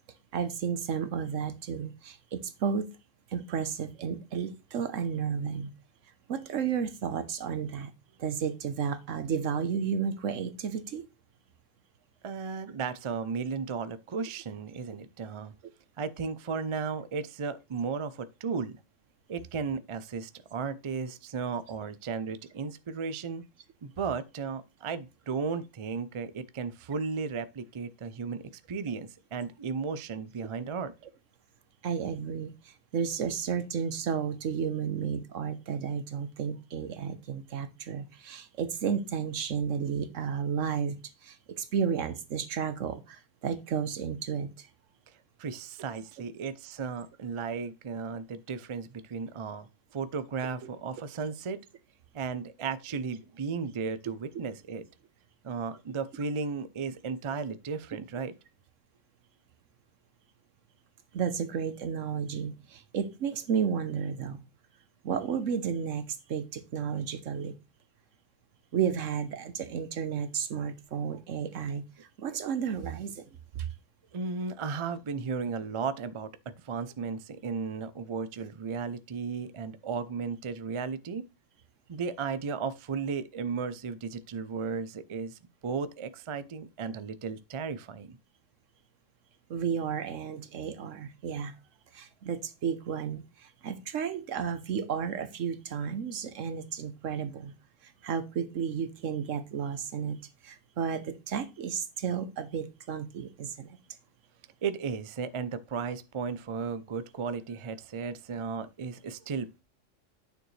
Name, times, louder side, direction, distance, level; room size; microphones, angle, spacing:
voice 1, 0.3-2.9 3.3-5.7 6.3-7.9 8.2-11.0 31.8-41.0 41.2-44.7 61.1-64.4 65.0-67.5 68.7-73.7 89.5-91.5 91.9-97.5 98.0-100.2 100.4-103.8, right 7 dB, 80° right, 1.3 m, -32 dB
voice 2, 12.2-15.5 16.0-18.8 19.3-23.4 23.8-28.4 28.7-30.9 45.4-49.7 49.9-51.6 52.1-54.9 55.4-58.3 74.1-81.2 81.9-88.2 104.6-109.6, right 5 dB, 40° right, 0.4 m, -35 dB
9.0 x 6.8 x 3.2 m
omnidirectional pair, 1.3 m